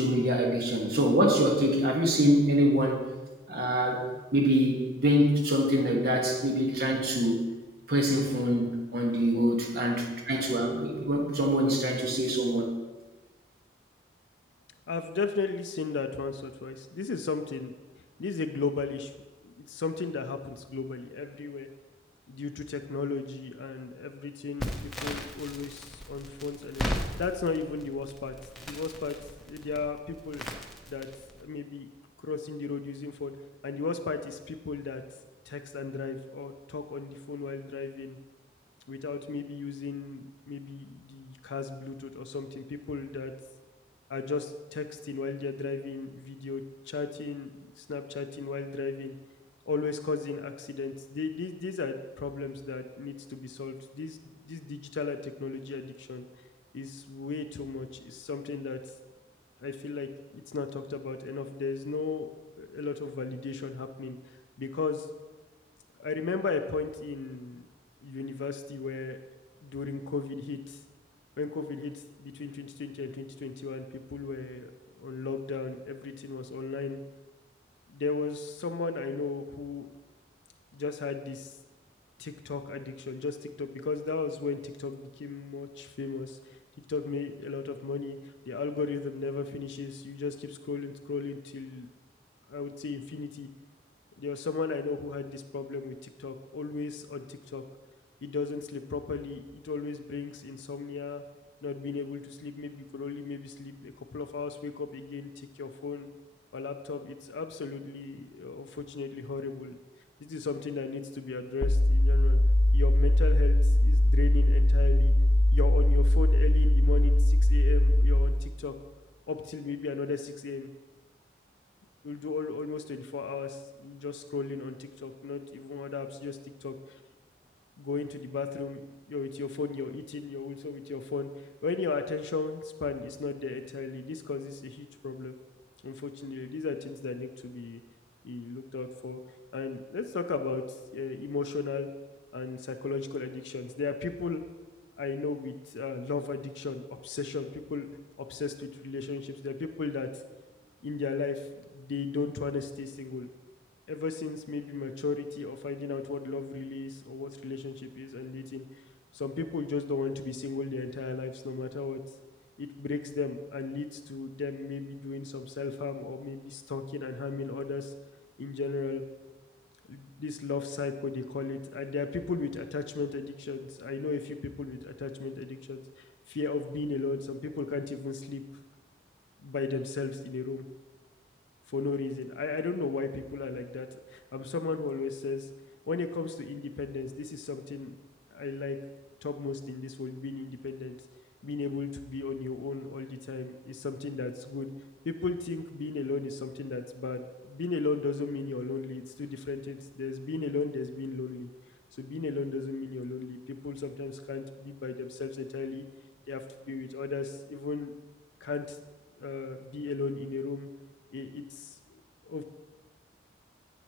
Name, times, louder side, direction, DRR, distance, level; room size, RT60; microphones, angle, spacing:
voice 1, 0.0-3.0 3.5-4.0 4.3-7.4 7.9-12.7, equal, 60° right, 1 dB, 1.5 m, -25 dB
voice 2, 14.9-17.7 18.2-19.1 19.4-21.7 22.3-28.3 28.6-29.2 29.5-30.5 30.9-31.1 31.4-31.9 32.2-33.3 33.6-35.0 35.5-38.2 38.9-43.3 44.1-47.5 47.8-49.1 49.7-56.3 56.7-58.8 59.6-60.1 60.3-62.3 62.6-65.1 66.0-67.6 68.0-69.2 69.6-70.8 71.4-74.7 75.0-77.0 77.9-79.9 80.7-81.6 82.2-86.6 86.9-88.2 88.5-91.9 92.5-93.5 94.2-97.6 98.2-101.2 101.6-106.1 106.5-109.8 110.2-112.4 112.7-115.1 115.5-118.7 119.3-120.7 122.0-127.0 127.8-135.3 135.8-137.8 138.2-139.2 139.5-141.9 142.3-144.4 145.0-147.9 148.2-150.1 150.8-153.3 153.9-158.6 159.1-162.0 162.6-167.9 168.4-169.0 169.9-178.4 179.4-180.6 181.7-185.5 185.9-188.0 188.3-188.8 189.2-191.0 191.4-194.7 195.0-201.5 201.9-205.8 206.3-207.9 208.4-208.8 209.2-210.7 211.1-212.4, left 4 dB, 85° left, 6 dB, 0.5 m, -35 dB
Crackle, 24.6-31.4, equal, ahead, 0.7 m, -38 dB
sound 1, 111.6-118.4, left 1 dB, 25° left, 0.3 m, -21 dB
10.5 x 8.3 x 3.0 m, 1.2 s
head